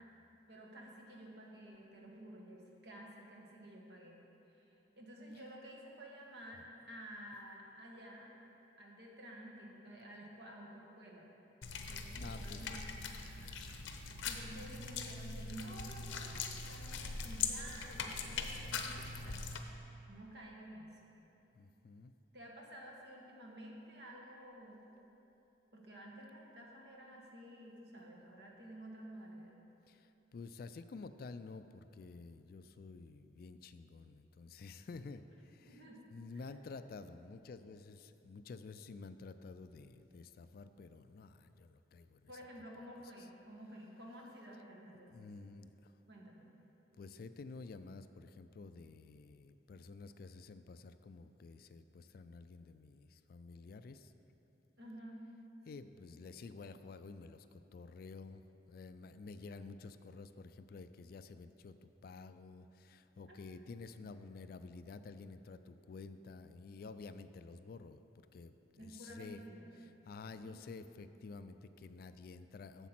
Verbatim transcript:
pero casi que yo pagué, te lo juro, Jessy, casi, casi que yo pagué. Entonces yo lo que hice fue llamar a, allá al Detran, que, eh, a la escuela, a una escuela que ellos me Ah, sí, sí. estaban. Entonces ellos me dijeron que no, que eso no se hace y ya, que yo sé que eso no se hace. No caigan en eso. Ujú. ¿Te ha pasado así últimamente algo? Porque antes las estafas eran así, tú sabes, ahora tienen otra modalidad. Pues así como tal, no, porque yo soy bien chingón, entonces me han tratado muchas veces, muchas veces sí me han tratado de, de estafar, pero no, yo no caigo en Por ese ejemplo, tipo de ¿cómo cosas. fue? ¿Cómo fue? ¿Cómo han sido las experiencias? Mm, Cuéntame. Pues he tenido llamadas, por ejemplo, de personas que se hacen pasar como que secuestran a alguien de mis familiares. Ajá. Y pues les sigo el juego y me los cotorreo. Eh, me llegan muchos correos, por ejemplo, de que ya se venció tu pago o que tienes una vulnerabilidad, alguien entró a tu cuenta y obviamente los borro porque Es pura sé, mentira. ah, yo sé efectivamente que nadie entra,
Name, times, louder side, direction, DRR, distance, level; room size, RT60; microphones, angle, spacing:
voice 1, 0.5-4.2 4.5-8.3 8.8-11.3 11.9-19.7 20.1-21.1 22.3-24.9 25.7-29.6 35.6-36.1 42.3-45.3 46.1-46.5 54.8-55.2 63.3-63.4 68.8-69.8 70.4-70.6, equal, 60° right, -1 dB, 1.4 m, -52 dB
sound 1, 11.6-19.6, left 5 dB, 85° left, 0.7 m, -42 dB
voice 2, 11.8-12.7 21.5-22.1 29.9-35.8 36.1-42.3 45.1-45.9 47.0-54.1 55.7-58.4 58.7-69.4 69.8-72.9, left 4 dB, 50° left, 11 dB, 0.3 m, -51 dB
8.1 x 7.3 x 5.9 m, 2.9 s
head